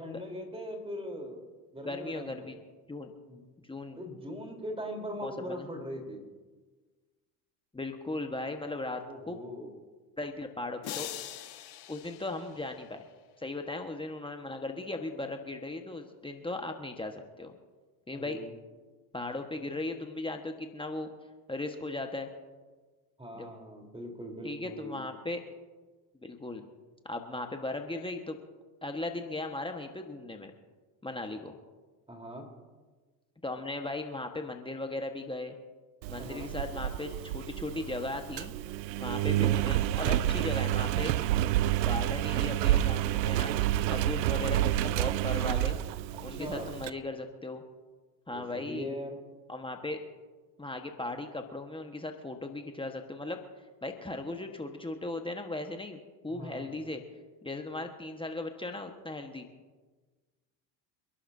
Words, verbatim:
ठंड में गए थे या फिर गर्मी के गर्मी में टाइम गर्मी, पे? जून, जून तो जून के टाइम पर वहां पे मौसम बर्फ में। पड़ रही थी? बिल्कुल भाई, मतलब रात को ओहो। रही थी पहाड़ों पे, तो उस दिन तो हम जा नहीं पाए। सही बताएं, उस दिन उन्होंने मना कर दी कि अभी बर्फ गिर रही है, तो उस दिन तो आप नहीं जा सकते हो, क्योंकि भाई अरे। पहाड़ों पे गिर रही है, तुम भी जानते हो कितना वो रिस्क हो जाता है जब। हाँ बिल्कुल ठीक है, तो बिल्कुल। वहां पे बिल्कुल, अब वहां पे बर्फ गिर रही, तो अगला दिन गया हमारा वहीं पे घूमने में, मनाली को। हाँ तो हमने भाई वहां पे मंदिर वगैरह भी गए, मंदिर के साथ वहां पे छोटी छोटी जगह थी, वहां पे भी घूमे, और अच्छी जगह है वहां पे। गार्डन एरिया भी है सामने, जो कबूल वगैरह होते हैं बहुत फर वाले, उनके अच्छा। साथ तुम मजे कर सकते हो। तो हाँ सही भाई। है यार। और वहाँ पे, वहाँ के पहाड़ी कपड़ों में उनके साथ फोटो भी खिंचवा सकते हो, मतलब भाई खरगोश जो छोटे छोटे होते हैं ना, वैसे नहीं, खूब हेल्दी हाँ। से, जैसे तुम्हारे तीन साल का बच्चा है ना, उतना हेल्दी।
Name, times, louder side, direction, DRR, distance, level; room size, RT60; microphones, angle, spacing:
voice 1, 0.0-1.5 1.7-2.5 3.3-3.4 4.0-6.2 9.1-9.7 18.1-18.5 23.2-25.0 32.1-32.5 36.1-36.5 39.2-39.6 46.1-46.7 48.3-49.2 56.3-56.8, equal, 10° right, 1 dB, 3.9 m, -40 dB
voice 2, 1.8-2.6 2.9-3.1 3.7-4.0 5.2-5.7 7.7-9.4 10.2-11.1 11.9-13.0 13.4-17.5 18.1-18.4 19.1-21.1 21.5-22.3 23.3-23.5 24.4-25.4 26.2-26.7 27.0-28.4 28.8-30.5 31.0-31.5 33.4-35.5 36.1-38.5 39.0-41.1 41.7-43.5 43.8-45.8 46.2-47.6 48.3-48.9 49.5-50.0 50.6-53.4 53.8-57.0 57.4-59.5, left 2 dB, 10° left, 4 dB, 1.4 m, -37 dB
sound 1, 10.8-13.1, left 12 dB, 50° left, 1.8 m, -42 dB
Engine, 36.0-46.9, right 13 dB, 85° right, 0.6 m, -29 dB
29.0 x 11.5 x 2.8 m, 1.3 s
hypercardioid pair, 80°, 50 cm